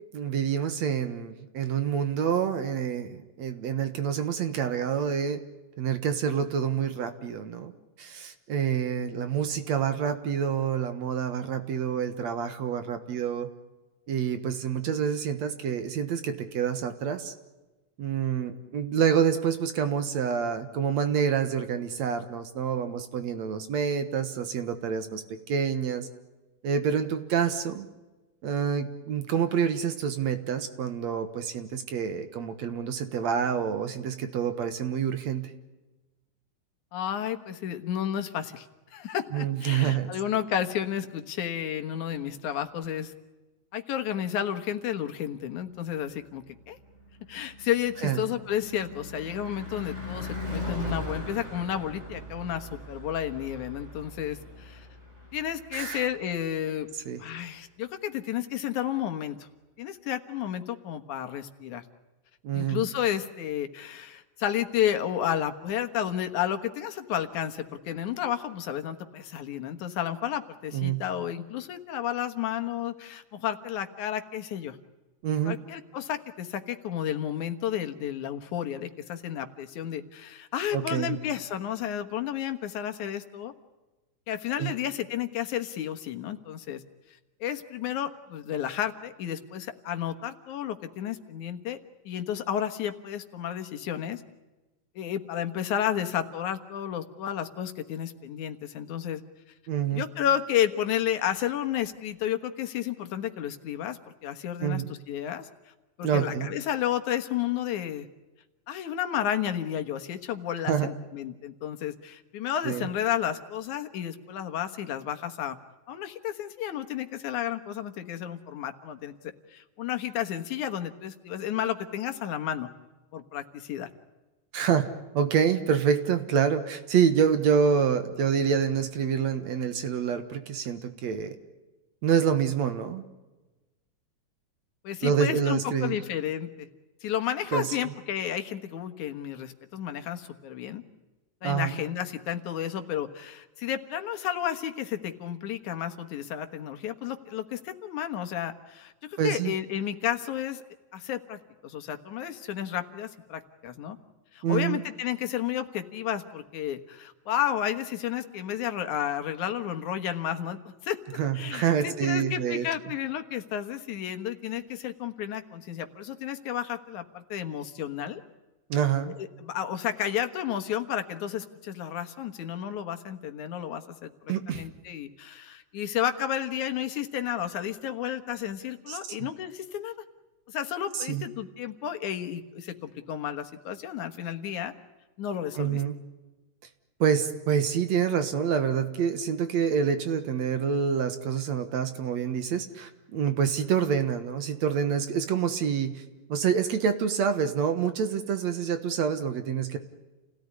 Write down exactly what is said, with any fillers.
Vivimos en en un mundo, eh, en en el que nos hemos encargado de tener que hacerlo todo muy rápido, ¿no? Eh, la música va rápido, la moda va rápido, el trabajo va rápido y, pues, muchas veces sientas que sientes que te quedas atrás. Mm, luego después buscamos, ah, como maneras de organizarnos, ¿no? Vamos poniéndonos metas, haciendo tareas más pequeñas, eh, pero en tu caso, ah, mm, ¿cómo priorizas tus metas cuando, pues, sientes que como que el mundo se te va o sientes que todo parece muy urgente? Ay, pues sí, no, no es fácil. Mm, Alguna ocasión escuché en uno de mis trabajos es: "Hay que organizar lo urgente de lo urgente", ¿no? Entonces, así como que, ¿qué? Se oye chistoso, pero es cierto. O sea, llega un momento donde todo se convierte en una bola, empieza como una bolita y acaba una super bola de nieve, ¿no? Entonces, tienes que ser, eh, Sí, ay, yo creo que te tienes que sentar un momento. Tienes que darte un momento como para respirar. ujú, Incluso, este, salirte o a la puerta, donde a lo que tengas a tu alcance, porque en un trabajo, pues, a veces no te puedes salir, ¿no? Entonces, a lo mejor a la puertecita ujú, o incluso irte a lavar las manos, mojarte la cara, qué sé yo. ujú, Cualquier cosa que te saque como del momento del de la euforia, de que estás en la presión de: "Ay, ¿por dónde okey, empiezo?", ¿no? O sea, ¿por dónde voy a empezar a hacer esto? Que al final del día ujú, se tiene que hacer sí o sí, ¿no? Entonces, es primero, pues, relajarte y después anotar todo lo que tienes pendiente, y entonces ahora sí ya puedes tomar decisiones, eh, para empezar a desatorar todos los todas las cosas que tienes pendientes. Entonces, yo ujú, creo que el ponerle hacerlo un escrito, yo creo que sí es importante que lo escribas, porque así ordenas tus ujú, ideas, porque en la okey. cabeza luego traes un mundo de, ay, una maraña, diría yo, así hecho bolas en tu mente. Entonces, primero Sí, desenredas las cosas y después las vas y las bajas a a una hojita sencilla, no tiene que ser la gran cosa, no tiene que ser un formato, no tiene que ser una hojita sencilla donde tú escribas, es más, lo que tengas a la mano, por practicidad. okey, perfecto, claro. Sí, yo yo yo diría de no escribirlo en en el celular porque siento que no es lo mismo, ¿no? Pues sí, Lo de puede ser lo de un poco escribir, diferente. Si lo manejas pues bien, sí. porque hay gente que, uy, que mis respetos, manejan superbién, traen Ajá, agendas y traen todo eso, pero si de plano es algo así que se te complica más utilizar la tecnología, pues lo que lo que esté a tu mano, o sea, yo creo pues que sí. en en mi caso es eh, hacer prácticos, o sea, tomar decisiones rápidas y prácticas, ¿no? Obviamente Ujú, tienen que ser muy objetivas porque, guau, hay decisiones que en vez de arre arreglarlo, lo enrollan más, ¿no? Entonces sí, tienes sí, que de hecho. fijarte bien lo que estás decidiendo y tienes que ser con plena conciencia. Por eso tienes que bajarte la parte emocional, Ajá. eh, va o sea, callar tu emoción para que entonces escuches la razón, si no, no lo vas a entender, no lo vas a hacer correctamente y y se va a acabar el día y no hiciste nada, o sea, diste vueltas en círculo y Sí, nunca hiciste nada. O sea, solo pediste tu sí. tiempo, e y y se complicó más la situación. Al final del día no lo resolviste. Ujú. Pues pues sí, tienes razón. La verdad que siento que el hecho de tener las cosas anotadas, como bien dices, mm, pues sí te ordena, ¿no? Sí te ordena. Es es como si, o sea, es que ya tú sabes, ¿no? Muchas de estas veces ya tú sabes lo que tienes que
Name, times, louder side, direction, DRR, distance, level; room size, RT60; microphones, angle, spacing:
voice 1, 0.1-5.4 5.8-7.7 8.0-13.5 14.1-17.3 18.0-26.1 26.6-27.9 28.4-35.5 39.3-40.2 48.0-48.2 55.7-56.0 57.1-57.2 62.4-62.9 70.7-71.0 75.2-75.6 80.7-81.2 84.6-84.7 99.7-100.0 104.6-104.9 106.0-106.5 110.7-110.9 112.6-112.8 124.5-131.3 132.0-133.0 135.0-136.0 137.5-137.6 141.4-141.8 149.2-149.5 154.4-154.8 161.2-162.7 168.7-169.1 174.3-174.6 178.9-179.3 180.9-181.2 185.6-186.0 187.0-196.0 196.3-199.8, right 7 dB, 60° right, 9 dB, 2.5 m, -27 dB
voice 2, 36.9-43.1 43.7-46.8 47.3-54.9 55.3-56.9 57.2-59.5 59.8-61.8 62.5-74.8 75.4-83.5 84.3-86.8 87.4-91.8 92.1-94.2 95.0-99.2 99.9-105.5 106.0-108.1 108.7-115.6 115.9-119.1 119.5-122.7 123.1-123.9 134.8-136.7 137.0-140.8 141.4-150.6 150.9-154.0 154.3-161.0 161.3-168.2 169.2-179.9 180.5-184.7 185.2-185.8, left 10 dB, 70° left, 7 dB, 2.8 m, -32 dB
Car passing by / Truck / Engine, 46.5-56.8, left 1 dB, 20° right, 5.7 m, -40 dB
29.5 x 17.5 x 9.9 m, 1.1 s
omnidirectional pair, 3.7 m